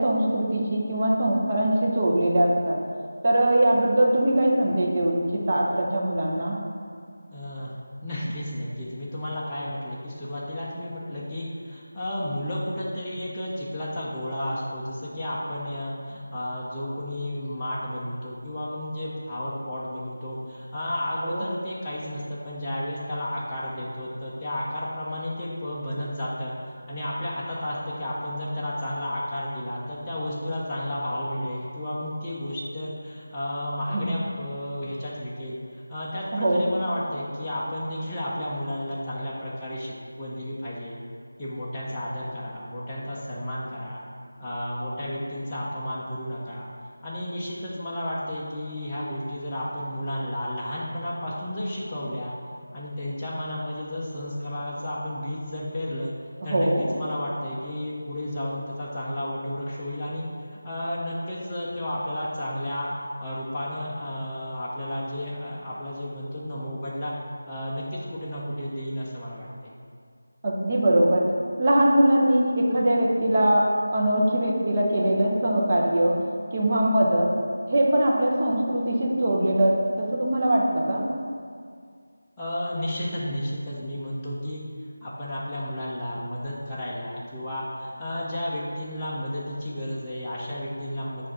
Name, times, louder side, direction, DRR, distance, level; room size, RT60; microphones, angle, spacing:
voice 1, 0.0-2.8 3.2-6.6 21.2-21.4 33.9-34.2 36.3-36.7 56.5-56.8 70.4-71.2 71.6-73.6 73.9-76.2 76.5-77.3 77.7-81.1, right 1 dB, 30° right, -4 dB, 0.8 m, -22 dB
voice 2, 7.3-7.7 8.0-26.5 26.9-35.6 35.9-40.9 41.4-44.0 44.4-46.7 47.0-52.3 52.7-56.1 56.4-60.2 60.5-62.9 63.2-67.1 67.5-69.7 82.4-84.6 85.0-91.3, left 1 dB, 10° left, -9 dB, 0.6 m, -32 dB
7.2 x 2.5 x 5.5 m, 2.2 s
figure-of-eight pair, 170°, 0 cm